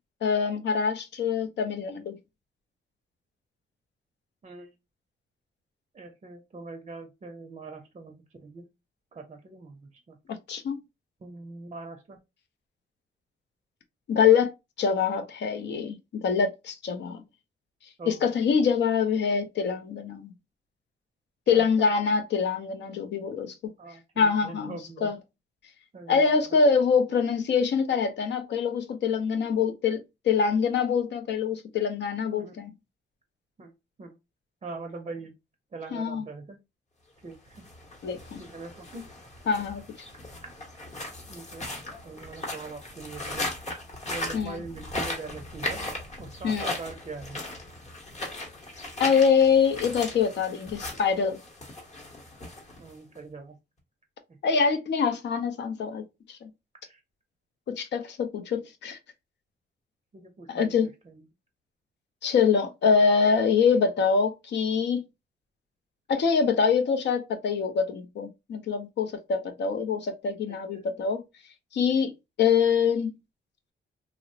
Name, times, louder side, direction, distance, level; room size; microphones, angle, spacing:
voice 1, 0.2-2.2 10.5-10.8 14.1-14.5 14.8-17.2 18.1-20.3 21.5-23.5 24.2-25.2 26.1-30.0 30.2-32.7 35.9-36.2 38.0-38.4 39.5-39.8 44.3-44.6 46.4-46.7 49.0-51.4 54.4-56.5 57.7-59.0 60.5-60.9 62.2-65.0 66.1-71.2 71.7-72.1 72.4-73.1, left 6 dB, 70° left, 0.5 m, -24 dB
voice 2, 5.9-8.7 9.1-10.2 11.2-12.2 18.0-18.3 21.5-21.9 23.8-25.1 25.9-26.6 32.4-32.6 33.6-33.7 34.0-34.1 34.6-35.3 35.7-36.6 37.2-37.6 38.4-39.0 41.3-41.7 42.0-43.5 44.1-45.8 46.2-47.4 52.8-53.5 56.8-57.0 60.1-61.2 70.5-70.8, right 3 dB, 30° right, 0.5 m, -42 dB
sound 1, 37.5-53.2, left 2 dB, 35° left, 0.9 m, -37 dB
2.9 x 2.0 x 2.6 m
cardioid pair, 125°, 19 cm